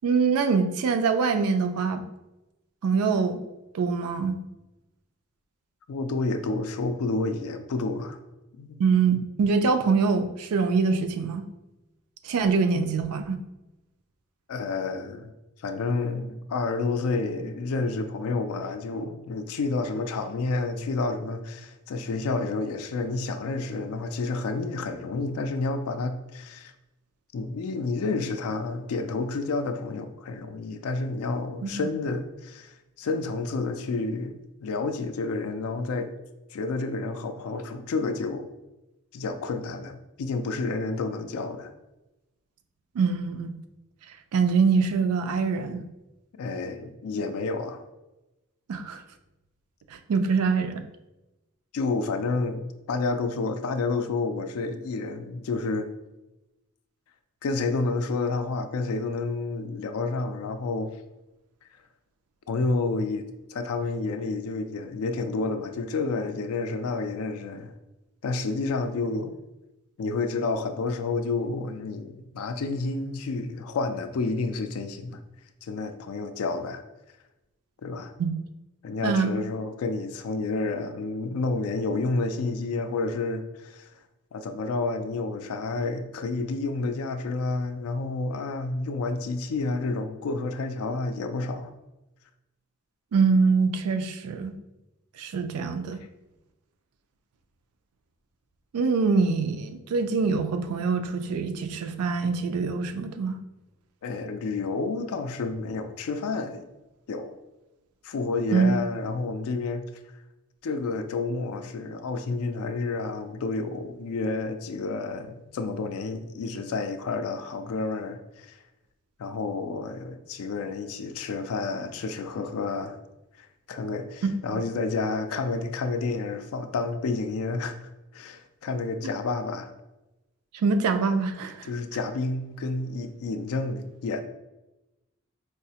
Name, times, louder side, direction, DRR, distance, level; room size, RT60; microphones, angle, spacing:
voice 1, 0.0-2.0 2.8-3.4 3.7-4.4 8.8-11.4 12.2-13.4 31.6-31.9 43.0-43.5 44.3-45.8 48.7-49.0 49.9-50.8 78.2-78.4 79.0-79.3 93.1-94.5 95.2-96.0 98.7-103.4 108.5-108.7 124.2-124.6 130.5-131.7, right 5 dB, 80° right, 8 dB, 0.4 m, -24 dB
voice 2, 5.9-8.2 8.6-8.8 14.5-15.3 15.6-26.7 27.3-36.1 36.5-38.5 39.1-41.7 46.4-47.8 51.7-55.9 57.4-61.0 62.5-67.7 68.2-69.3 70.0-75.2 75.6-76.8 77.8-78.1 78.8-83.9 84.3-91.7 104.0-106.7 107.1-107.4 108.0-109.9 110.6-118.6 119.2-123.0 123.4-129.7 131.6-134.2, left 3 dB, 75° left, 9 dB, 0.4 m, -30 dB
4.6 x 2.0 x 2.8 m, 0.97 s
head